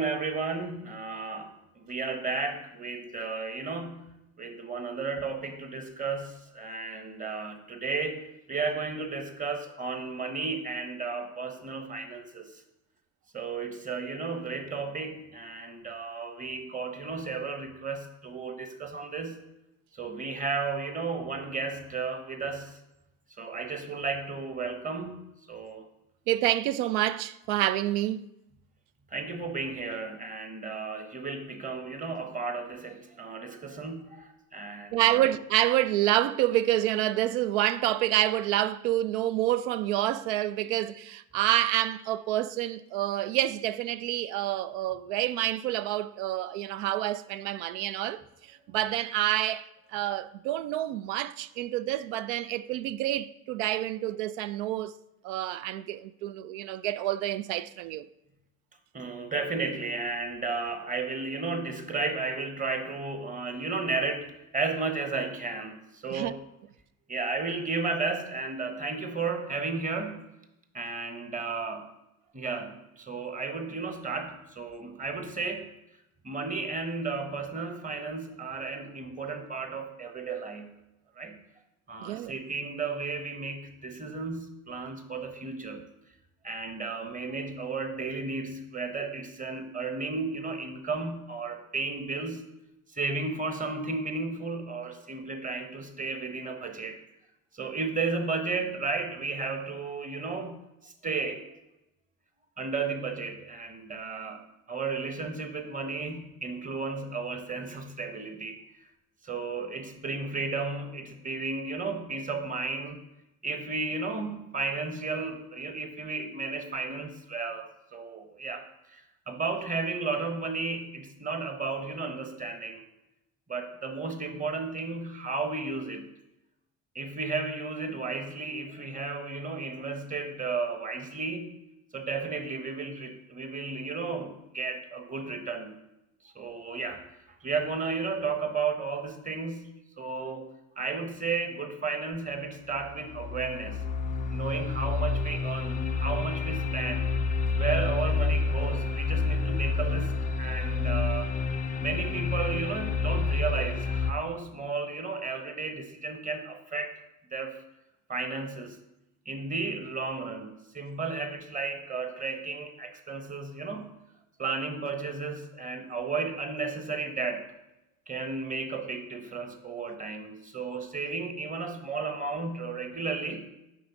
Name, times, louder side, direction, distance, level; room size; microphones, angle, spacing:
voice 1, 0.0-12.6 13.3-19.4 19.9-22.8 23.4-25.9 29.1-35.2 58.9-66.4 67.1-70.3 70.7-71.9 72.3-75.7 76.2-80.7 81.2-81.4 81.9-85.9 86.4-92.5 92.9-97.0 97.5-100.6 100.8-101.5 102.6-108.6 109.2-113.0 113.4-122.8 123.5-126.1 126.9-131.5 131.9-135.8 136.2-137.0 137.4-143.8 144.3-147.1 147.6-151.3 151.8-157.0 157.3-157.6 158.1-158.8 159.2-163.9 164.4-167.5 168.1-173.5, right 4 dB, 20° right, 1.1 m, -33 dB
voice 2, 26.3-28.3 34.9-54.9 55.2-58.1 66.1-66.3 82.0-82.4, right 14 dB, 60° right, 0.5 m, -28 dB
sound 1, 142.1-142.2 142.8-154.1, left 4 dB, 20° left, 0.4 m, -29 dB
7.8 x 5.4 x 3.8 m
hypercardioid pair, 65°, 42 cm